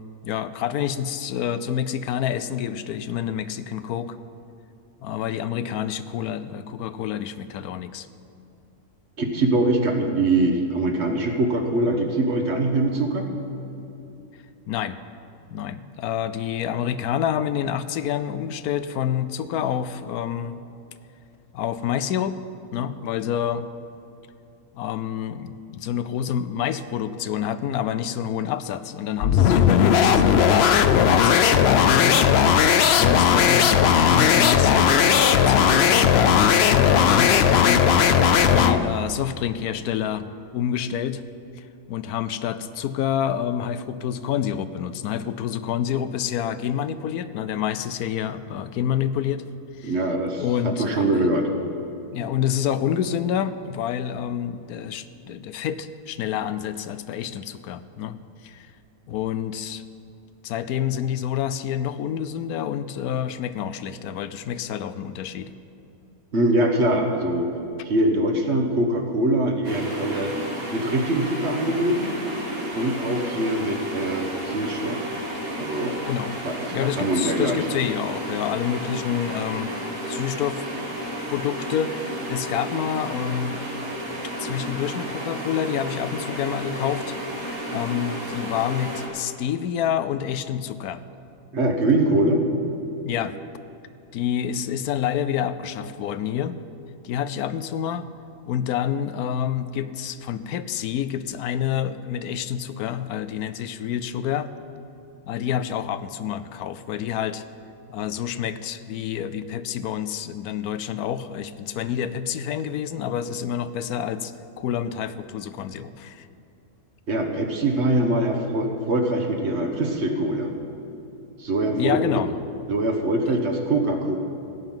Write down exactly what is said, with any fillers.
ja, gerade wenn ich ins, äh, zum Mexikaner essen gehe, bestelle ich immer eine Mexican Coke. Aber die amerikanische Cola, äh, Coca-Cola, die schmeckt halt auch nichts. Gibt sie bei euch gar nicht, die amerikanische Coca-Cola, gibt sie bei euch gar nicht mehr mit Zucker? Nein, nein. Äh, die Amerikaner haben in den achtzigern umgestellt von Zucker auf, ähm, auf Mais-Sirup, ne? Weil sie ähm, so eine große Maisproduktion hatten, aber nicht so einen hohen Absatz. Und dann haben sie sich überlegt. Softdrinkhersteller umgestellt und haben statt Zucker ähm, High-Fructose-Kornsirup benutzt. High-Fructose-Kornsirup ist ja genmanipuliert, ne? Der Mais ist ja hier äh, genmanipuliert. Ja, das und, hat man schon gehört. Ja, und es ist auch ungesünder, weil ähm, der, der Fett schneller ansetzt als bei echtem Zucker. Ne? Und seitdem sind die Sodas hier noch ungesünder und äh, schmecken auch schlechter, weil du schmeckst halt auch einen Unterschied. Ja klar, also hier in Deutschland Coca-Cola, die werden äh, mit richtigem Zucker angeboten und auch hier mit äh, Süßstoff. Also, genau, ja, das, das, das gibt es ja hier auch, ja, alle möglichen ähm, Süßstoffprodukte. Es gab mal ähm, zwischendurch eine Coca-Cola, die habe ich ab und zu gerne mal gekauft. Ähm, die war mit Stevia und echtem Zucker. Ja, Green Cola. Ja. Die ist, ist dann leider wieder abgeschafft worden hier. Die hatte ich ab und zu mal. Und dann ähm, gibt es von Pepsi gibt's eine mit echtem Zucker, also die nennt sich Real Sugar. Äh, die habe ich auch ab und zu mal gekauft, weil die halt äh, so schmeckt wie, wie Pepsi bei uns in, in Deutschland auch. Ich bin zwar nie der Pepsi-Fan gewesen, aber es ist immer noch besser als Cola mit High-Fructose-Kornsirup. Ja, Pepsi war ja mal erfolgreich mit ihrer Crystal Cola. So erfolgreich. Ja, genau. So erfolgreich, dass Coca-Cola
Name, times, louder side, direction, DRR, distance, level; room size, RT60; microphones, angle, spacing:
voice 1, 0.2-4.2 5.0-8.1 14.7-15.0 15.5-20.6 21.5-22.4 22.7-23.7 24.7-30.4 30.9-32.3 32.9-37.8 38.5-40.3 40.5-41.2 41.6-49.4 49.8-49.9 50.4-51.3 52.1-58.2 58.4-58.7 59.1-59.8 60.4-65.5 76.1-76.3 76.7-79.8 80.1-80.6 81.3-83.6 84.4-87.1 87.7-91.0 93.0-93.4 94.1-96.6 97.0-98.1 98.5-104.5 105.3-107.4 107.9-116.3 121.7-122.3 123.3-123.4, left 9 dB, 90° left, 13 dB, 1.1 m, -28 dB
voice 2, 9.2-13.3 49.8-51.4 66.3-67.5 67.8-70.3 70.7-72.1 72.7-75.1 75.6-75.9 76.4-77.6 91.5-92.5 117.1-120.5 121.4-122.0 122.7-124.2, right 1 dB, 50° right, 3 dB, 1.5 m, -23 dB
sound 1, 29.2-38.9, left 8 dB, 60° left, 0.7 m, -17 dB
sound 2, 69.6-89.1, equal, 70° right, 3.1 m, -32 dB
16.5 x 5.8 x 9.0 m, 2.9 s
omnidirectional pair, 1.5 m